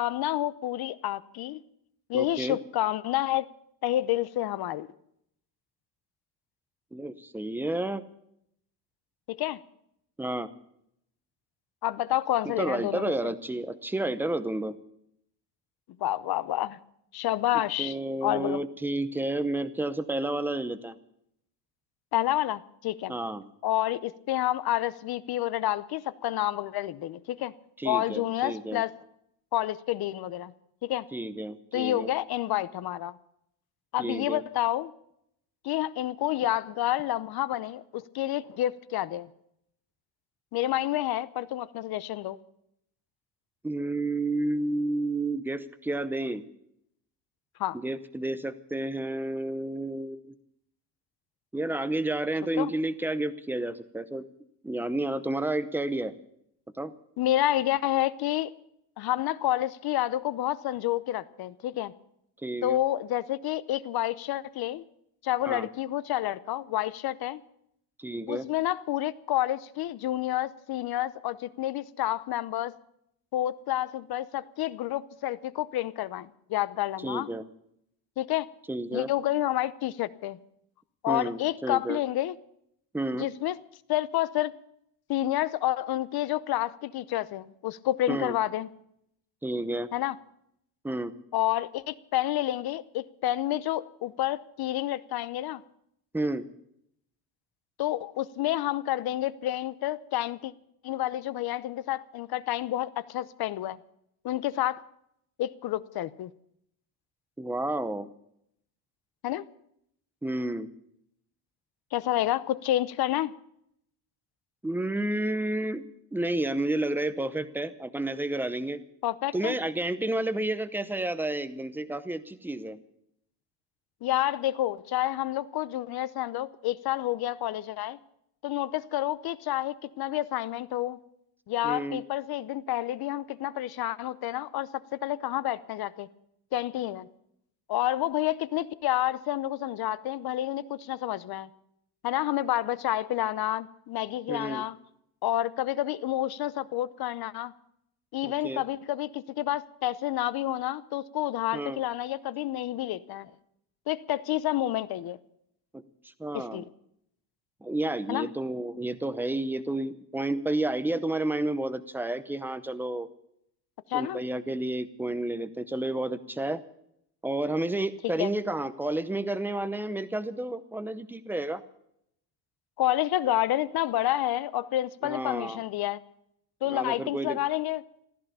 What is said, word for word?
कामना हो पूरी आपकी, यही ओके, शुभकामना है तहे दिल से हमारी। सही है। ठीक है। हाँ, आप बताओ कौन सा तुम तो लेना है राइटर दोनों हो में यार, से। अच्छी अच्छी राइटर हो तुम तो। वाह वाह वाह, शाबाश। और बोलो। तो ठीक है, मेरे ख्याल से पहला वाला ले लेते हैं। पहला वाला ठीक है। हाँ, और इस पे हम आर एस वी पी वगैरह डाल के सबका नाम वगैरह लिख देंगे, ठीक है। ठीक ऑल है, जूनियर्स ठीक है, प्लस कॉलेज के डीन वगैरह। ठीक है। ठीक है, तो ये ठीक हो है, गया इनवाइट हमारा। अब ठीक ये है। बताओ कि इनको यादगार लम्हा बने उसके लिए गिफ्ट क्या दें। मेरे माइंड में है पर तुम अपना सजेशन दो। गिफ्ट क्या दें? हाँ। गिफ्ट दे सकते हैं यार, आगे जा रहे हैं तो सोचो। इनके लिए क्या गिफ्ट किया जा सकता है, सो याद नहीं आ रहा। तुम्हारा क्या आइडिया है, बताओ। मेरा आइडिया है कि हम ना कॉलेज की यादों को बहुत संजो के रखते हैं, ठीक है। ठीक है। तो जैसे कि एक वाइट शर्ट ले, चाहे वो हाँ, लड़की हो चाहे लड़का, वाइट शर्ट है। ठीक है, उसमें ना पूरे कॉलेज की जूनियर्स सीनियर्स और जितने भी staff members, fourth class employ, सबकी एक ग्रुप सेल्फी को प्रिंट करवाएं, यादगार लम्हा। ठीक है, ठीक है। ठीक है। ये हो गई हमारी टी शर्ट पे। और हम्म, एक ठीक कप है। लेंगे हम्म, जिसमें सिर्फ और सिर्फ सीनियर्स और उनके जो क्लास के टीचर्स हैं उसको प्रिंट हम्म, करवा दें। ठीक है। है ना। हम्म, और एक पेन ले लेंगे, एक पेन में जो ऊपर कीरिंग लटकाएंगे ना, हम्म, तो उसमें हम कर देंगे प्रिंट कैंटीन वाले जो भैया हैं जिनके साथ इनका टाइम बहुत अच्छा स्पेंड हुआ है, उनके साथ एक ग्रुप सेल्फी। वाओ। है ना। हम्म, कैसा रहेगा, कुछ चेंज करना है। हम्म, नहीं यार, मुझे लग रहा है परफेक्ट है, अपन ऐसा ही करा लेंगे। परफेक्ट है। तुम्हें कैंटीन वाले भैया का कैसा याद आया एकदम से? काफी अच्छी चीज है। यार देखो, चाहे हम लोग को जूनियर्स हैं, हम लोग एक साल हो गया कॉलेज आए, तो नोटिस करो कि चाहे कितना भी असाइनमेंट हो या हम्म, पेपर से एक दिन पहले भी हम कितना परेशान होते हैं ना, और सबसे पहले कहाँ बैठते हैं जाके, कैंटीन में। और वो भैया कितने प्यार से हम लोग को समझाते हैं, भले ही उन्हें कुछ ना समझ में आए। है ना, हमें बार बार चाय पिलाना, मैगी खिलाना, हम्म, और कभी कभी इमोशनल सपोर्ट करना। Even okay. कभी कभी किसी के पास पैसे ना भी होना तो उसको उधार पे हाँ, खिलाना, या कभी नहीं भी लेता है। तो एक टची सा मोमेंट है ये, अच्छा। इसलिए। यार है ये ना। तो ये तो है ही, ये तो पॉइंट पर, ये आइडिया तुम्हारे माइंड में बहुत अच्छा है कि हाँ चलो, अच्छा है उन ना। भैया के लिए एक पॉइंट ले लेते हैं। चलो, ये बहुत अच्छा है। और हम इसे ठीक है। करेंगे कहाँ? कॉलेज में ही करने वाले हैं मेरे ख्याल से, तो कॉलेज ही ठीक रहेगा। कॉलेज का गार्डन इतना बड़ा है और प्रिंसिपल ने हाँ, परमिशन दिया है, तो हाँ तो फिर लाइटिंग्स कोई दिक लगा लेंगे।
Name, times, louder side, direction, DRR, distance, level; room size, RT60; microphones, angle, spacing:
voice 1, 0.0-1.6 2.1-3.5 3.8-4.9 9.3-9.6 11.8-13.3 16.0-16.8 17.1-17.9 18.2-18.6 22.1-23.1 23.6-27.5 27.8-28.9 29.5-30.5 30.8-31.1 31.7-33.1 33.9-34.9 35.6-39.3 40.5-42.4 47.6-47.8 52.6-52.7 57.2-58.5 59.0-61.9 62.6-64.8 65.2-67.4 68.3-72.7 73.3-77.3 78.2-78.5 78.9-80.4 81.0-82.4 83.2-83.6 83.9-84.5 85.1-88.7 89.9-90.2 91.3-95.6 97.8-100.5 100.8-103.8 104.2-104.8 105.4-106.3 109.2-109.4 111.9-113.3 119.0-119.6 124.0-128.0 128.4-131.0 131.5-136.1 136.5-137.1 137.7-141.5 142.0-144.8 145.2-147.5 148.1-153.3 153.9-155.2 156.3-156.7 158.1-158.3 163.9-164.2 168.2-168.3 172.8-176.0 176.6-177.8, left 14 dB, 55° left, 17 dB, 0.8 m, -29 dB
voice 2, 2.1-2.6 6.9-8.0 10.2-10.5 12.4-14.8 17.8-21.0 23.1-23.5 27.8-28.8 31.1-32.1 34.0-34.4 43.6-46.4 47.7-50.3 51.5-54.2 54.6-56.1 56.8-56.9 62.4-62.8 65.5-65.7 68.0-68.5 77.0-77.4 78.7-79.1 81.1-82.0 82.9-83.3 88.1-88.4 89.4-89.9 90.8-91.1 96.1-96.4 107.4-108.1 110.2-110.7 114.6-115.8 116.1-118.8 119.3-122.8 131.6-132.0 144.3-144.6 148.2-148.6 151.5-151.8 155.7-155.8 156.2-156.6 157.6-163.1 163.9-166.6 167.2-171.6 175.0-175.6 176.7-177.4, right 1 dB, 5° right, 13 dB, 0.7 m, -31 dB
15.0 x 13.5 x 6.8 m, 0.73 s
cardioid pair, 145°, 46 cm